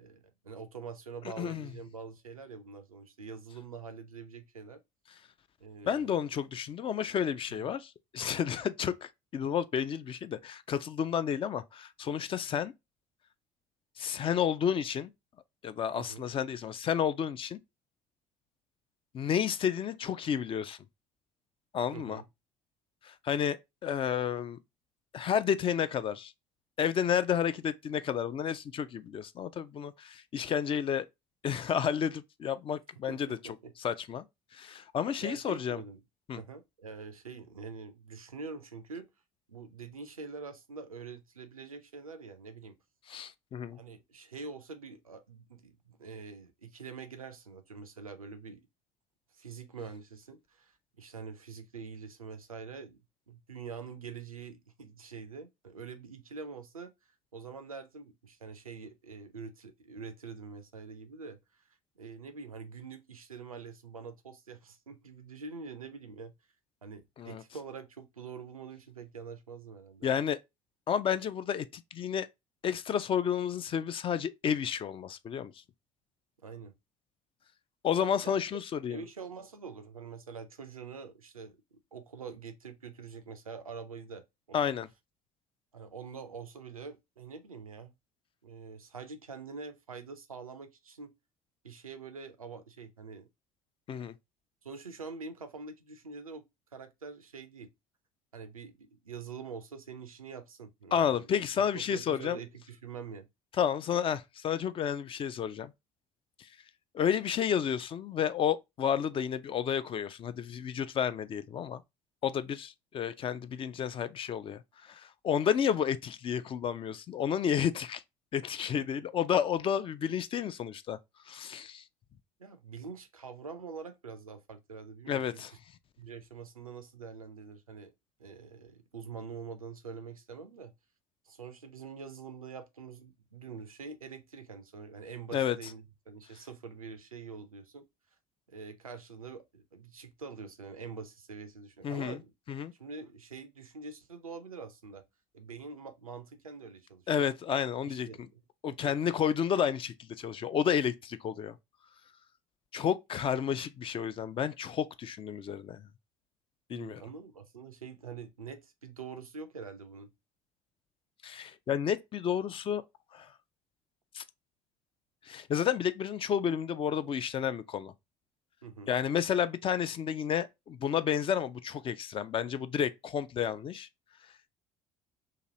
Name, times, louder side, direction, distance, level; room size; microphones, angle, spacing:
voice 1, 0.0-4.8 5.6-6.2 7.6-7.7 15.9-16.3 21.9-22.2 33.1-33.7 35.2-36.0 36.4-39.1 39.5-42.8 43.7-48.6 49.3-53.0 53.3-61.7 62.0-66.3 66.8-70.1 76.4-76.7 78.2-78.4 78.9-84.7 85.7-87.9 88.4-91.1 91.6-93.3 94.6-96.5 96.7-97.7 98.3-101.3 101.9-103.3 118.7-119.0 122.4-125.6 126.0-127.9 128.2-130.7 131.2-137.8 138.5-142.3 142.8-145.0 145.3-147.3 147.8-148.3 148.7-148.9 156.7-160.1 168.6-168.9, right 5 dB, 90° right, 0.4 m, -45 dB
voice 2, 1.4-1.7 5.9-12.7 14.0-15.1 15.6-17.6 19.1-20.8 21.7-22.2 23.0-24.6 25.1-26.3 26.8-31.1 31.4-33.3 33.8-34.2 34.5-35.8 36.3-36.4 43.1-43.8 67.2-67.4 70.0-70.4 70.9-72.3 72.6-75.5 77.8-79.0 84.5-84.9 93.9-94.1 100.9-102.4 103.6-105.7 106.4-106.5 106.9-111.8 112.2-118.0 118.3-121.0 121.3-121.8 125.1-125.5 135.3-135.6 141.8-142.2 142.5-142.7 147.1-148.1 148.6-151.6 152.7-155.8 156.7-157.0 161.2-162.8 163.1-163.3 164.1-164.2 165.2-167.9 168.9-173.9, left 8 dB, 30° left, 0.3 m, -31 dB
2.9 x 2.4 x 2.6 m
figure-of-eight pair, 60°, 18 cm